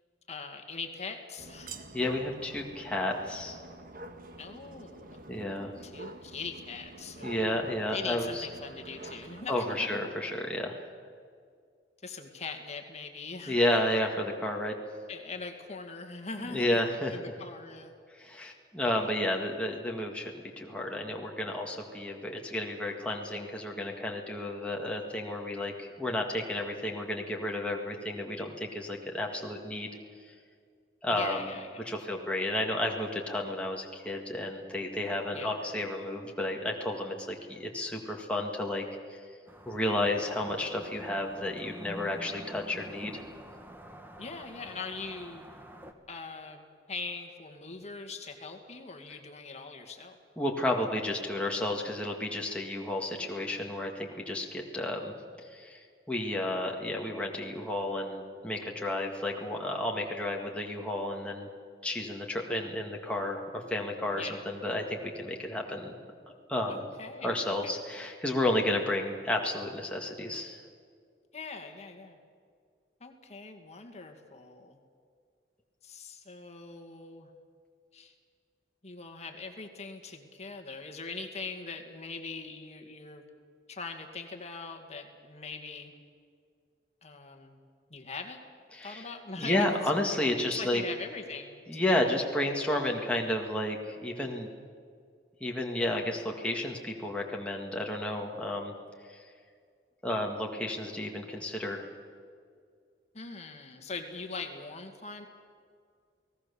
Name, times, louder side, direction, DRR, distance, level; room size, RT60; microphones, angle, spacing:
voice 1, 0.3-1.8 4.4-5.2 5.8-7.3 7.9-10.1 12.0-13.6 15.1-17.9 19.0-19.1 31.1-31.9 35.3-35.5 38.0-38.2 44.2-45.4 46.1-50.2 64.1-64.4 66.7-67.7 71.3-72.2 73.0-74.8 75.8-77.3 77.9-78.1 78.8-83.2 83.7-85.9 87.0-87.6 87.9-88.4 88.8-89.8 90.5-92.1 103.1-105.3, left 4 dB, 40° left, 5 dB, 2.1 m, -41 dB
sound 1, 1.4-9.5, right 2 dB, 50° right, 1.5 m, -47 dB
voice 2, 1.9-3.6 5.3-5.7 7.2-8.5 9.5-10.9 13.5-14.8 16.5-17.2 18.2-29.9 31.0-31.4 31.9-38.8 39.1-39.2 39.7-43.2 50.4-55.1 55.4-61.5 61.8-65.9 66.5-66.9 67.2-70.6 88.7-89.1 89.4-90.8 91.7-94.5 95.4-98.7 99.1-99.2 100.0-101.9, left 1 dB, 5° left, 0 dB, 1.8 m, -32 dB
sound 2, 39.5-45.9, equal, 10° right, 1.5 m, -47 dB
30.0 x 19.0 x 7.0 m, 2.1 s
head